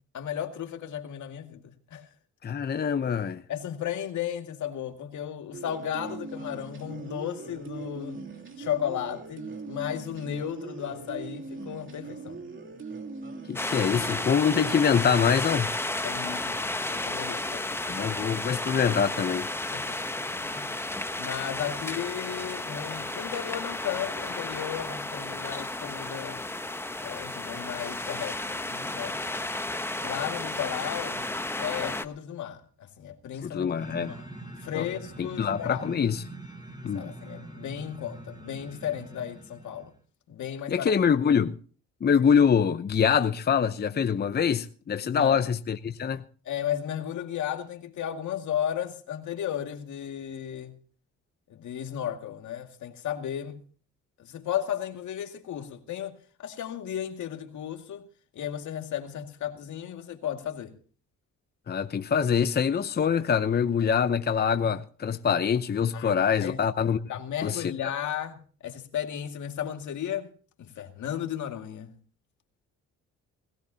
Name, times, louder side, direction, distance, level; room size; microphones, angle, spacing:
voice 1, 0.1-2.1 3.5-8.2 8.6-12.4 16.0-18.2 18.5-18.6 19.7-20.0 20.3-20.8 21.2-26.5 27.0-29.2 30.0-31.3 31.6-33.7 34.0-34.2 34.6-35.8 36.9-39.9 40.3-40.9 45.0-45.4 46.5-50.8 51.5-53.6 54.2-58.0 58.3-60.7 63.8-63.9 65.9-66.6 67.1-70.3 70.6-71.9, left 10 dB, 75° left, 2.2 m, -34 dB
voice 2, 2.4-3.4 13.5-15.7 17.9-19.5 33.4-34.1 34.7-34.8 35.2-36.2 36.8-37.1 40.7-41.6 42.0-46.2 61.7-67.1 67.4-67.9, left 7 dB, 35° left, 0.7 m, -25 dB
sound 1, 5.5-14.8, right 4 dB, 40° right, 2.9 m, -41 dB
sound 2, 13.6-32.1, left 2 dB, 10° left, 0.9 m, -33 dB
sound 3, 33.8-40.0, right 2 dB, 15° right, 5.4 m, -44 dB
19.0 x 17.5 x 2.8 m
cardioid pair, 90°, 30 cm